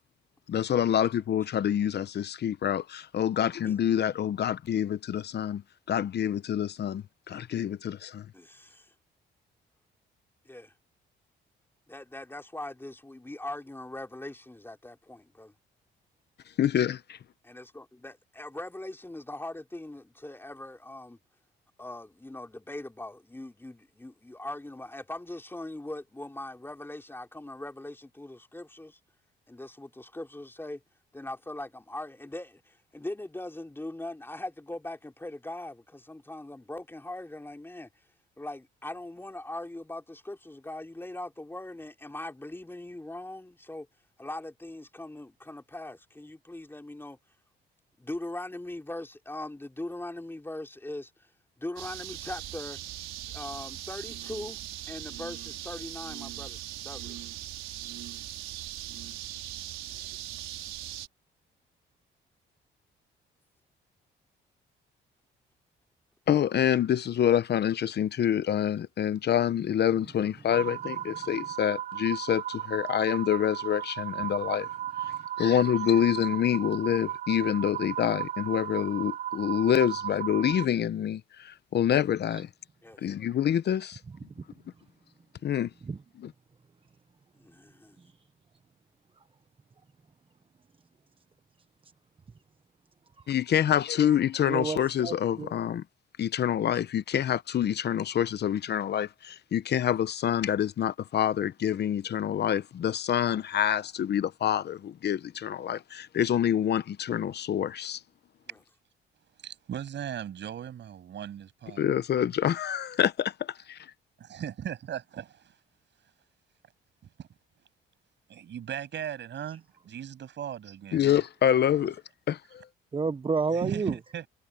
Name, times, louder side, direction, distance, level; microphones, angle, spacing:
voice 1, 0.5-5.6 5.9-8.3 16.6-17.2 66.3-74.7 75.4-82.5 83.0-84.0 85.4-85.7 86.2-86.3 93.3-95.8 96.2-108.0 111.8-113.3 113.7-113.8 120.9-122.0 122.3-122.7, left 10 dB, 55° left, 0.9 m, -27 dB
voice 2, 8.3-8.9 10.5-10.7 11.9-15.5 17.4-21.2 21.8-29.0 29.5-30.8 31.1-37.9 38.4-43.9 44.2-47.2 48.0-51.3 51.6-52.8 53.3-54.6 54.9-57.3 75.4-75.5 82.8-83.0 87.4-88.1, left 1 dB, 10° left, 3.7 m, -40 dB
sound 1, 51.8-61.1, right 13 dB, 90° right, 5.3 m, -40 dB
sound 2, 70.5-80.7, right 11 dB, 50° right, 1.8 m, -35 dB
voice 3, 84.1-84.4 85.8-86.0 88.0-88.1 94.4-95.6 119.5-119.6 122.9-124.0, right 4 dB, 25° right, 0.9 m, -31 dB
voice 4, 109.4-111.8 114.2-115.4 117.2-117.3 118.3-121.2 123.6-124.2, right 9 dB, 65° right, 7.9 m, -37 dB
cardioid pair, 90°, 20 cm